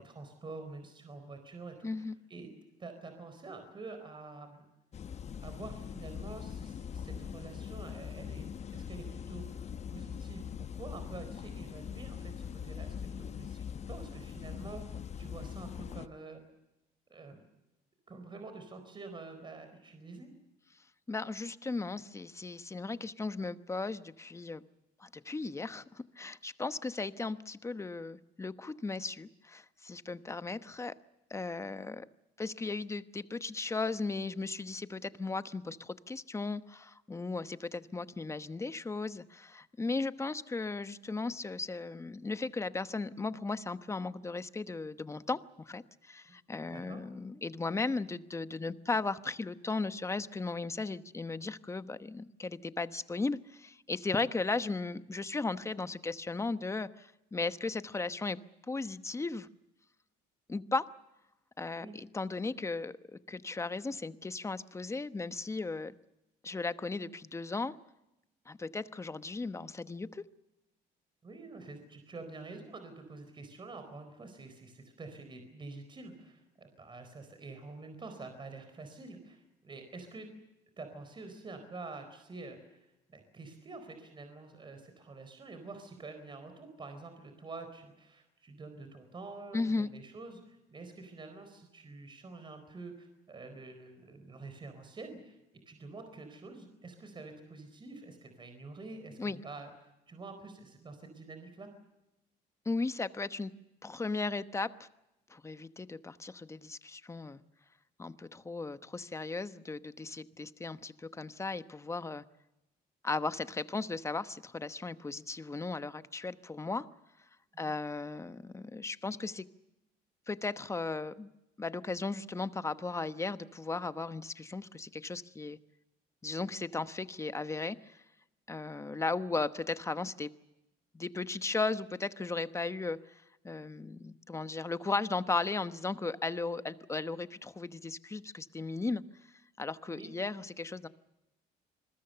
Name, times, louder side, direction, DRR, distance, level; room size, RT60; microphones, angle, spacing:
voice 1, 0.0-2.5 2.8-4.7 5.4-8.4 8.7-10.5 10.7-16.4 17.1-17.4 18.1-20.3 46.6-47.0 61.8-62.0 71.2-80.3 80.8-95.4 95.7-99.7 100.1-101.7 110.3-110.4 117.5-117.7 139.9-140.1, right 3 dB, 30° right, 7 dB, 4.3 m, -47 dB
voice 2, 1.8-2.1 21.1-24.6 25.0-30.9 31.3-32.0 32.4-58.4 58.7-59.5 60.5-60.9 61.6-65.9 66.4-67.7 68.5-70.2 89.5-89.9 99.2-99.4 102.6-103.5 103.8-104.9 105.3-107.4 108.0-112.2 113.0-116.9 117.6-119.5 120.3-121.3 121.6-125.6 126.2-128.0 128.5-130.3 130.9-139.0 139.6-140.9, left 3 dB, 15° left, 12 dB, 1.0 m, -36 dB
sound 1, 4.9-16.1, left 8 dB, 40° left, 0.9 m, -42 dB
27.5 x 21.0 x 6.8 m, 0.93 s
cardioid pair, 110°, 17 cm